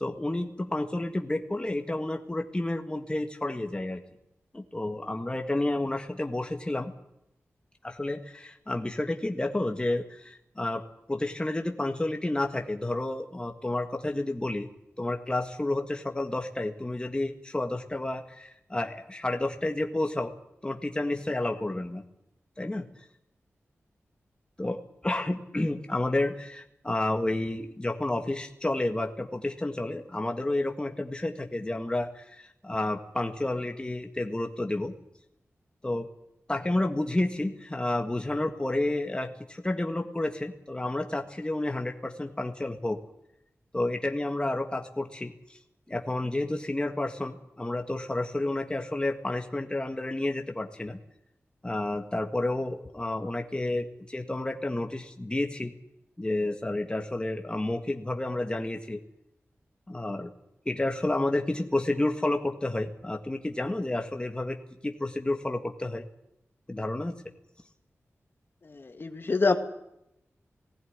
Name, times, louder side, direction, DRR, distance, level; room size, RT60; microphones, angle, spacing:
voice 1, 0.0-4.0 4.5-6.9 7.8-10.8 11.1-14.7 15.0-20.3 20.6-22.0 22.6-22.8 24.6-34.9 35.8-36.1 36.5-43.0 43.7-45.6 45.9-51.0 51.6-55.7 56.2-59.0 59.9-60.3 60.7-64.6 64.8-66.0 66.7-67.2, left 2 dB, 20° left, 5 dB, 1.8 m, -30 dB
voice 2, 68.8-69.5, left 3 dB, 50° left, 6 dB, 2.0 m, -25 dB
19.0 x 15.5 x 9.6 m, 0.83 s
wide cardioid pair, 85°, 5 cm